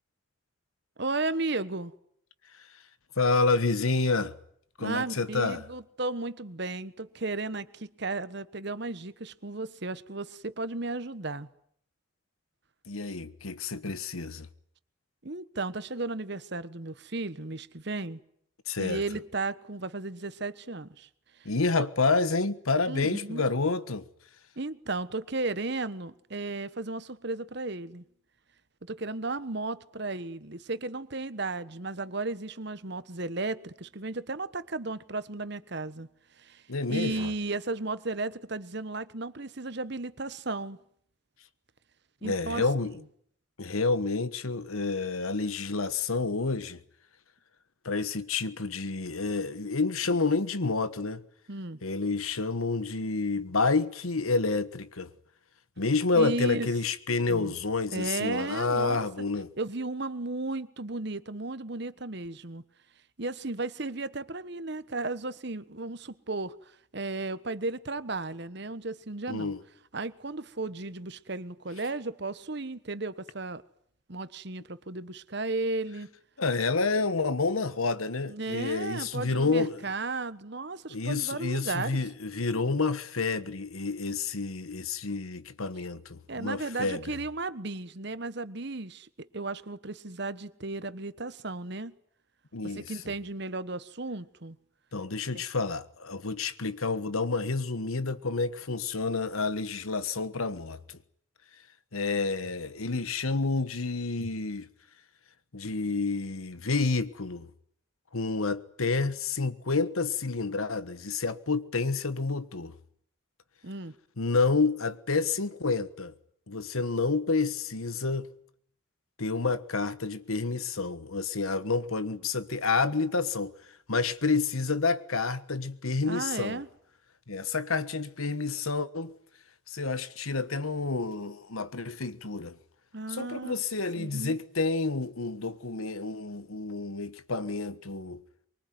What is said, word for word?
Oi, amigo. Fala, vizinha. Como é que você tá? Amigo, tô muito bem. Tô querendo aqui, cara, pegar umas dicas com você. Eu acho que você pode me ajudar. E aí, o que que você precisa? Então, tá chegando o aniversário do meu filho, mês que vem, e ele Certo. tá com, vai fazer dezessete anos. Ih, rapaz, hein? Parabéns pro Uhum. garoto. Então, tô querendo é, fazer uma surpresa para ele. Eu tô querendo dar uma moto para ele. Sei que ele não tem idade, mas agora existem umas motos elétricas que vende até no Atacadão aqui próximo da minha casa. Não é mesmo? E essas motos elétricas tá dizendo lá que não precisa de habilitação. É, Então, assim, real- realmente, é, a legislação hoje, para esse tipo de. É, eles não chamam nem de moto, né? hum, Eles chamam de bike elétrica. Mesmo ela tendo aqueles isso. pneuzões assim É, nossa, largos, né? eu vi uma muito bonita, muito bonita mesmo. E assim, vai servir até para mim, né? Caso assim, vamos supor, é, o pai dele trabalha, né? Um dia sim, um dia não. Hum. Aí quando for o dia de buscar ele no colégio, eu posso ir, entendeu? Com essa motinha para poder buscar ele. Ah, ela é uma mão na roda, né? É, É, isso pode ir no virou. mercado. Nossa, acho que pode ir em Isso, vários isso vi- lugares. virou uma febre, e- esse, esse equipamento. É, na Uma verdade, eu queria febre. uma bis, né? Mas a bis, eu acho que eu vou precisar de ter habilitação, né? Você que Isso. entende melhor do assunto. Então, deixa eu te falar. Eu vou te explicar, eu vou dar uma resumida como é que funciona a legislação para moto. É, eles chamam de, de veículo com até cinquenta cilindradas, isso é a potência do motor. Hum, Não, até cinquenta. Você não precisa ter uma carta de permissão. Assim, ah, não pode, não precisa ter a habilitação, mas precisa da carta de ah, é? permissão. Essa cartinha de permissão, você eu acho que tira até no, na prefeitura. Só para Ah, você ali dizer sim. que tem um, um documento, um, um equipamento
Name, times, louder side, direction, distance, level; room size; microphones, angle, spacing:
voice 1, 1.0-1.9 4.8-11.5 15.2-18.2 18.8-21.1 22.9-23.5 24.6-28.0 28.9-36.1 36.4-36.6 36.9-40.8 42.2-42.6 51.5-51.8 56.1-56.7 57.3-57.5 57.9-59.1 59.6-62.6 63.2-66.5 66.9-69.5 69.9-73.6 74.1-76.1 78.3-82.0 86.3-89.1 89.3-91.9 92.7-94.6 113.6-113.9 126.1-126.7 132.9-133.5 134.0-134.4, right 3 dB, 50° right, 1.2 m, -34 dB
voice 2, 3.2-4.4 4.8-5.6 12.9-14.5 18.7-19.0 21.4-24.1 36.7-37.3 42.2-43.0 43.6-46.8 47.8-51.2 51.8-55.1 55.8-59.5 69.3-69.6 76.4-79.8 80.9-87.2 92.5-93.0 94.9-101.0 101.9-104.7 105.5-107.5 108.1-112.7 114.2-116.1 116.5-118.3 119.2-123.5 123.9-126.6 127.3-129.1 129.7-132.6 133.1-138.2, left 3 dB, 85° left, 1.4 m, -29 dB
24.0 x 24.0 x 9.5 m
head